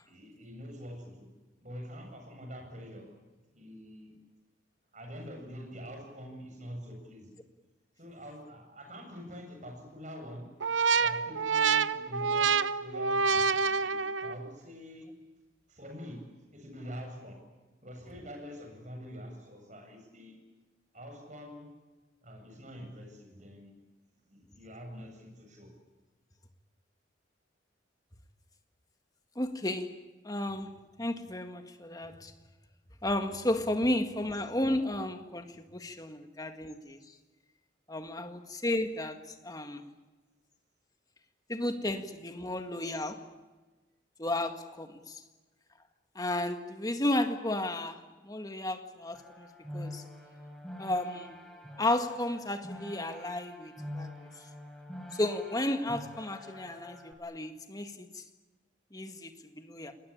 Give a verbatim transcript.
he, he knows what to do. But he cannot perform under pressure. He, at the end of the day, the outcome is not so pleasing. So I, I can't pinpoint a particular one that people, I would say, for me, it will be the outcome. Because regardless of the value you have so far, if the outcome um, is not impressive, then you have nothing to show. Okay. Um, thank you very much for that. Um, so for me, for my own um contribution regarding this, um, I would say that um people tend to be more loyal to outcomes. And the reason why people are more loyal to outcomes is because um, outcomes actually align with values. So when outcome actually aligns with value, it makes it easy to be loyal.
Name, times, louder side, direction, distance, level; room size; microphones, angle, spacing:
voice 1, 0.0-1.3 1.6-3.1 3.5-4.2 4.9-7.3 8.0-10.5 11.0-15.1 15.7-17.4 17.8-20.4 20.9-21.7 22.2-23.7 24.3-25.7, equal, 40° right, 7.6 m, -45 dB
sound 1, 10.6-14.5, right 5 dB, 80° right, 0.9 m, -27 dB
voice 2, 29.4-30.0 30.2-32.3 33.0-37.1 37.9-39.8 41.5-43.3 44.2-45.2 46.2-49.5 49.7-50.0 50.8-51.4 51.8-54.1 55.1-58.2 58.9-59.9, left 1 dB, 20° left, 1.8 m, -33 dB
sound 2, 49.1-57.1, left 1 dB, ahead, 4.0 m, -45 dB
29.0 x 20.0 x 8.7 m
head